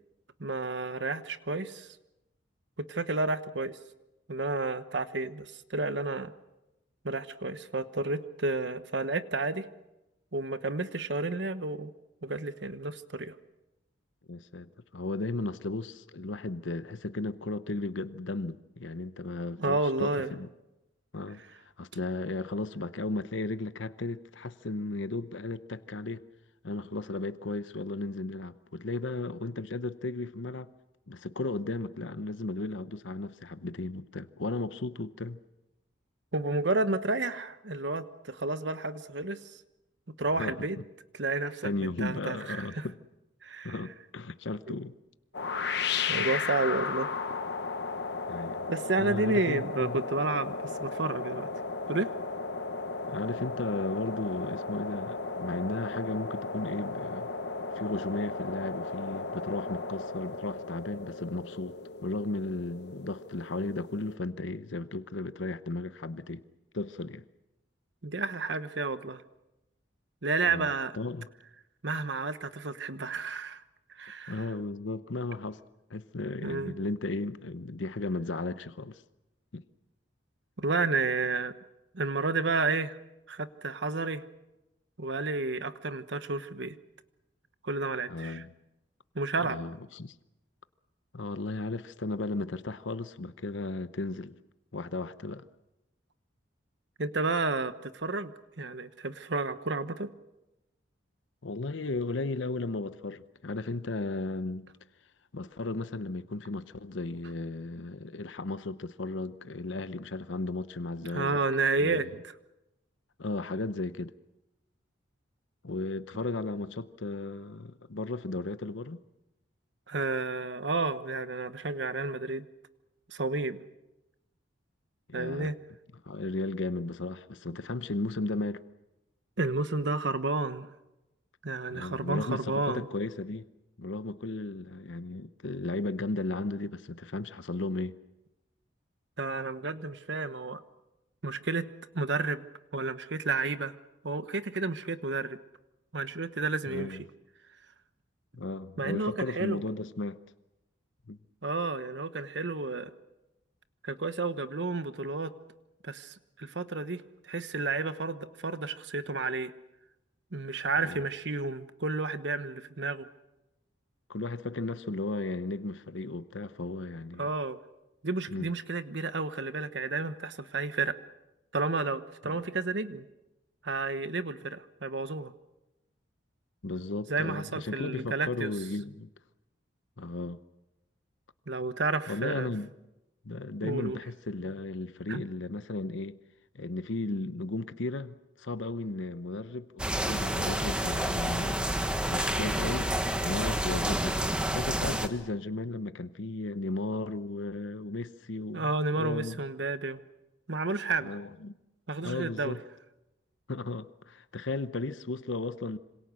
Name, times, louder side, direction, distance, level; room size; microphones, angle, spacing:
voice 1, 0.4-1.9 2.8-3.8 4.3-6.3 7.0-9.7 10.3-11.9 12.2-13.4 19.6-20.3 36.3-39.4 40.2-40.8 41.1-42.9 43.4-43.7 46.1-47.1 48.7-51.5 51.9-52.1 68.0-69.2 70.2-70.9 71.8-73.6 74.0-74.4 76.4-76.7 80.6-81.5 81.9-83.0 83.3-84.2 85.0-86.8 87.6-88.4 89.1-89.6 97.0-100.1 111.1-112.1 119.9-122.5 123.1-123.6 125.1-125.6 129.4-130.7 131.4-132.9 139.2-140.6 141.2-141.6 141.9-142.4 142.7-143.8 144.0-145.4 145.9-147.0 148.8-149.7 151.4-152.9 153.8-155.3 155.8-157.0 157.3-159.5 160.3-163.1 167.2-167.6 168.0-170.9 171.5-173.1 173.6-175.3 177.1-178.5 181.5-182.5 183.6-184.0 185.1-185.2 198.5-200.0 200.5-201.2 201.9-202.5, right 3 dB, 65° right, 1.2 m, -31 dB
voice 2, 14.3-20.5 21.1-26.2 26.6-30.7 31.1-35.4 40.3-40.6 41.6-43.0 43.6-45.0 46.2-46.3 48.3-48.7 49.0-50.0 53.1-57.3 57.7-61.7 62.0-66.4 66.7-67.2 70.5-70.7 70.9-71.3 74.3-75.6 75.9-79.0 79.5-79.6 88.1-88.5 89.4-90.2 91.1-94.4 94.7-95.4 101.4-104.7 105.3-111.4 111.8-112.0 113.2-114.1 115.6-119.0 125.1-125.5 126.0-128.6 131.7-133.4 133.8-137.9 146.7-147.0 148.3-150.2 151.1-151.2 160.8-161.0 164.1-167.3 168.3-168.5 172.2-172.4 176.6-179.1 180.0-180.4 182.1-182.7 183.2-186.2 186.5-191.7 192.1-192.9 193.2-199.4 201.0-201.5 202.0-202.6 203.5-205.8, left 2 dB, 80° left, 0.8 m, -35 dB
sound 1, 45.3-64.2, left 4 dB, 60° left, 1.2 m, -35 dB
sound 2, 189.8-195.1, right 1 dB, 5° right, 1.4 m, -29 dB
26.5 x 26.0 x 6.3 m
head